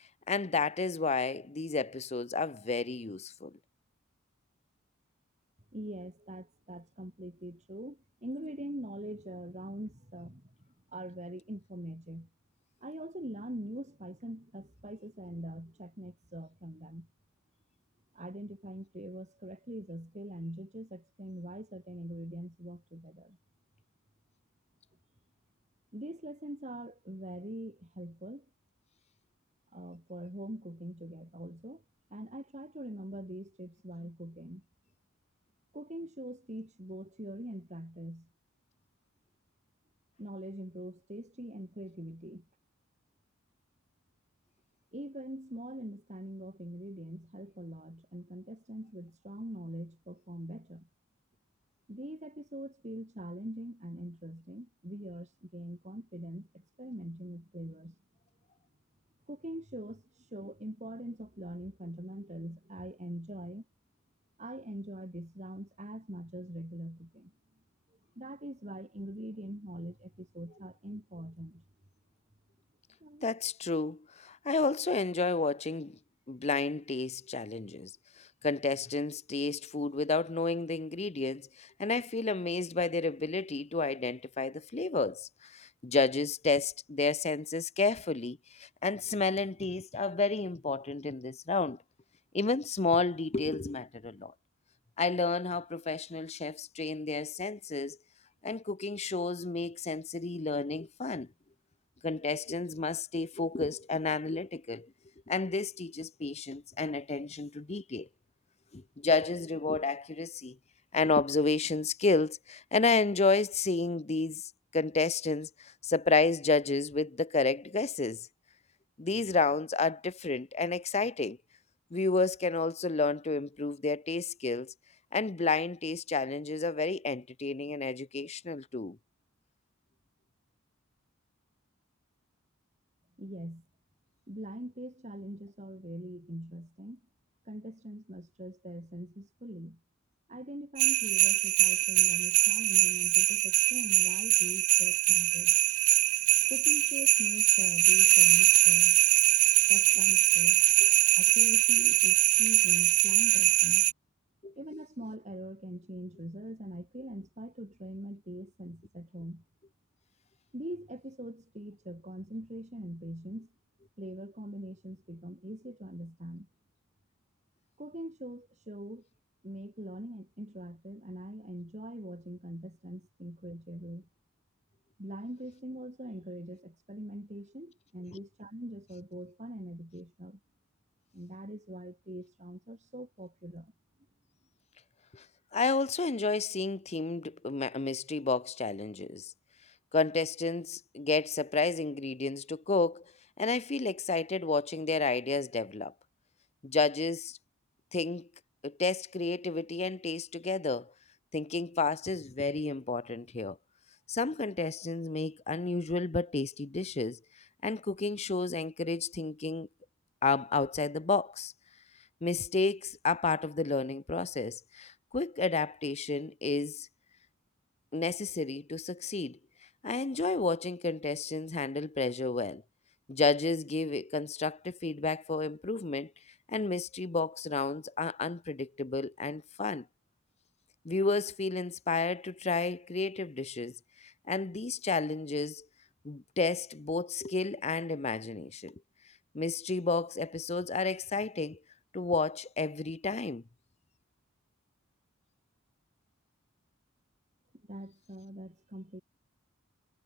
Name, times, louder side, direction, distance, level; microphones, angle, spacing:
voice 1, 0.3-3.5 73.2-76.0 76.3-91.8 92.3-94.3 95.0-98.0 98.4-101.3 102.0-104.9 105.3-108.1 108.7-110.6 110.9-118.3 119.0-121.4 121.9-124.7 125.1-129.0 154.4-154.5 185.1-185.3 185.5-189.3 189.9-193.0 193.4-195.9 196.6-197.4 197.9-198.3 198.6-200.9 201.3-203.6 204.1-207.2 207.6-209.7 210.2-211.5 212.2-216.9 217.9-219.4 219.8-222.6 223.1-226.1 226.5-229.8 230.8-233.7 234.0-235.6 236.0-238.7 239.3-241.6 241.9-243.4, left 3 dB, 30° left, 0.6 m, -31 dB
voice 2, 5.7-12.3 12.8-17.1 18.1-23.4 25.9-28.5 29.7-31.8 32.1-34.6 35.7-38.3 40.2-42.4 44.9-50.9 51.9-58.0 59.3-63.7 64.4-67.3 68.2-71.6 73.0-73.3 133.2-133.7 134.3-137.0 137.5-139.8 140.3-145.6 146.1-149.0 149.7-150.6 151.1-153.9 154.6-159.4 160.5-163.5 164.0-166.5 167.8-169.1 169.4-174.1 175.0-180.4 181.1-183.7 247.5-249.0, right 1 dB, 35° right, 3.7 m, -43 dB
sound 1, 140.8-153.9, right 19 dB, 80° right, 0.4 m, -23 dB
head